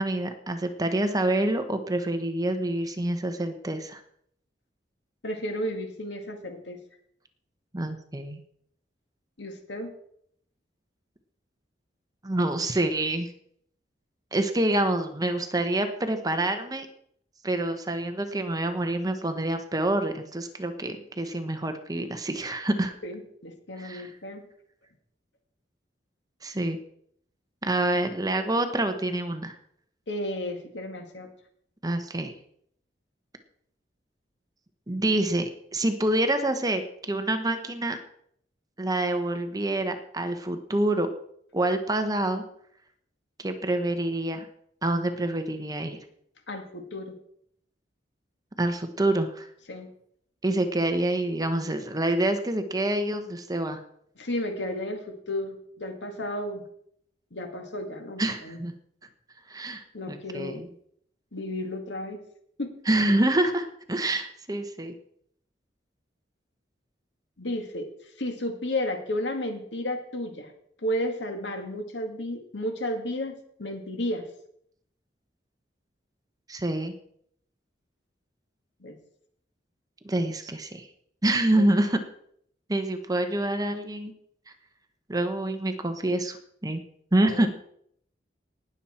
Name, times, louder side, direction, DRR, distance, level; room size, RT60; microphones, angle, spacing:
voice 1, 0.0-4.0 7.7-8.4 12.2-13.3 14.3-16.9 17.4-22.9 23.8-24.1 26.4-26.8 27.6-29.6 31.8-32.3 34.9-38.0 38.8-41.1 41.5-42.4 43.4-44.5 44.8-46.0 48.6-49.5 50.4-53.8 58.2-58.7 59.5-60.7 62.9-64.9 76.5-76.9 80.0-80.9 81.2-82.0 82.7-84.1 85.1-86.4 86.6-86.8 87.1-87.5, right 1 dB, 20° right, 7 dB, 1.1 m, -27 dB
voice 2, 5.2-6.8 9.4-9.9 23.0-24.4 30.1-31.3 46.5-47.1 49.7-49.9 54.2-56.6 57.3-58.6 59.9-60.6 61.3-62.2 62.6-62.7 67.4-67.9 68.2-70.5 70.8-74.3 78.8-79.0 81.6-81.7 87.2-87.5, left 1 dB, 85° left, 5 dB, 2.0 m, -33 dB
18.5 x 7.3 x 4.4 m, 0.68 s
head